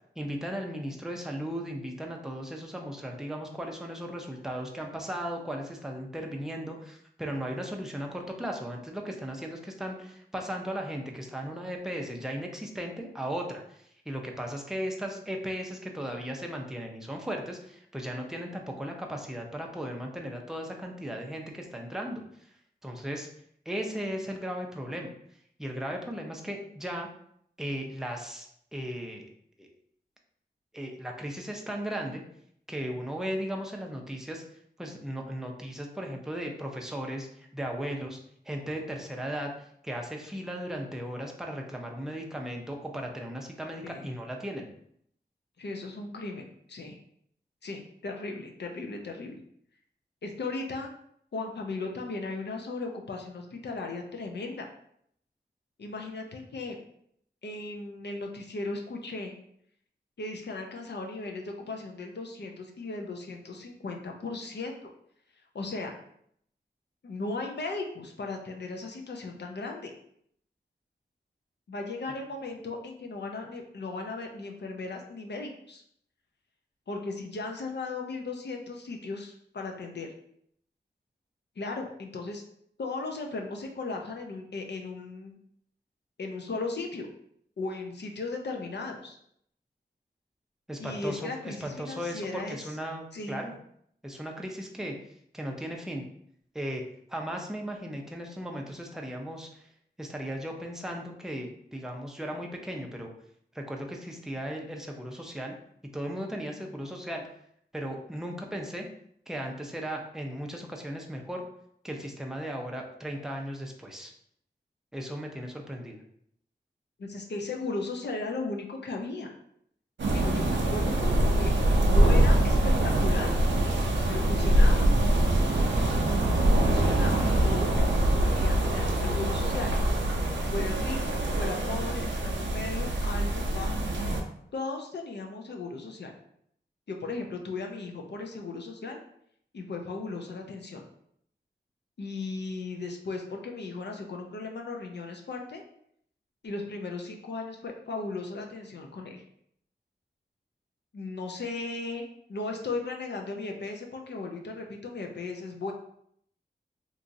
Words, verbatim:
Invitan al ministro de salud, invitan a todos esos a mostrar, digamos, cuáles son esos resultados que han pasado, cuáles están interviniendo, pero no hay una solución a corto plazo. Antes lo que están haciendo es que están pasando a la gente que está en una E P S ya inexistente a otra. Y lo que pasa es que estas E P S que todavía se mantienen y son fuertes, pues ya no tienen tampoco la capacidad para poder mantener a toda esa cantidad de gente que está entrando. Entonces, ese es el grave problema. Y el grave problema es que ya eh, las... eh, eh, la crisis es tan grande que uno ve, digamos, en las noticias, pues no- noticias, por ejemplo, de profesores, de abuelos, gente de tercera edad que hace fila durante horas para reclamar un medicamento o para tener una cita médica y Sí, no la tienen. sí, eso es un crimen, sí, sí, terrible, terrible, terrible. Es que ahorita, Juan Camilo, también hay una sobreocupación hospitalaria tremenda. Imagínate que en el noticiero escuché que dice que han alcanzado niveles de ocupación del doscientos y del doscientos cincuenta por ciento. O sea, no hay médicos para atender esa situación tan grande. Va a llegar el momento en que no van a, ni- no van a haber ni enfermeras ni médicos, porque si ya han cerrado mil doscientos sitios para atender, claro, entonces todos los enfermos se colapsan en un, e- en un, en un solo sitio o en sitios determinados. Y es que Espantoso, la crisis espantoso eso financiera porque es es, una, sí, claro, es una crisis que, que no tiene fin. Eh, jamás me imaginé que en estos momentos estaríamos, estaría yo pensando que, digamos, yo era muy pequeño, pero recuerdo que existía el, el seguro social y todo el mundo tenía seguro social, pero nunca pensé que antes era en muchas ocasiones mejor que el sistema de ahora, treinta años después. Eso me tiene sorprendido. pues es que el seguro social era lo único que había, en lo que me acuerdo, porque no era espectacular, pero funcionaba. Funcionaba y todo el mundo podía tener un seguro social. Fuera rico, fuera pobre, clase medio, alto, bajo, todos teníamos seguro social. Yo, por ejemplo, tuve a mi hijo por el seguro social y fue fabulosa la atención. Y después, porque mi hijo nació con un problema en los riñones fuerte, y los primeros cinco años fue fabulosa la atención con él. No sé, no estoy renegando a mi E P S porque vuelvo y te repito, mi E P S es buena.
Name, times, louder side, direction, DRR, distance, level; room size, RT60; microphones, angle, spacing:
voice 1, 0.2-22.2 22.8-23.3 23.7-25.1 25.6-27.1 27.6-29.3 29.6-29.7 30.7-32.2 32.7-34.4 34.8-38.2 38.5-44.7 90.7-93.5 94.0-94.9 95.3-96.0 96.5-96.8 97.1-99.7 100.0-103.1 103.5-105.5 105.9-107.3 107.7-108.8 109.3-111.4 111.8-114.1 114.9-116.0, equal, 5° right, 1 dB, 0.5 m, -36 dB
voice 2, 45.6-47.0 47.6-49.4 50.2-50.9 51.3-54.7 55.8-56.8 57.4-59.3 60.2-64.9 65.5-65.9 67.0-69.9 71.7-75.8 76.9-80.1 81.6-82.4 82.8-85.4 86.2-87.1 87.6-89.2 90.8-92.7 93.1-93.4 117.0-119.3 120.1-123.3 124.1-124.9 126.6-129.7 130.5-133.8 134.5-136.1 136.9-139.0 139.5-140.9 142.0-145.6 146.4-149.2 150.9-152.0 152.3-155.7, left 3 dB, 70° left, 2 dB, 0.5 m, -36 dB
sound 1, 120.0-134.2, right 1 dB, 85° right, 0.5 m, -24 dB
3.0 x 2.4 x 2.6 m, 0.68 s
wide cardioid pair, 75°, 18 cm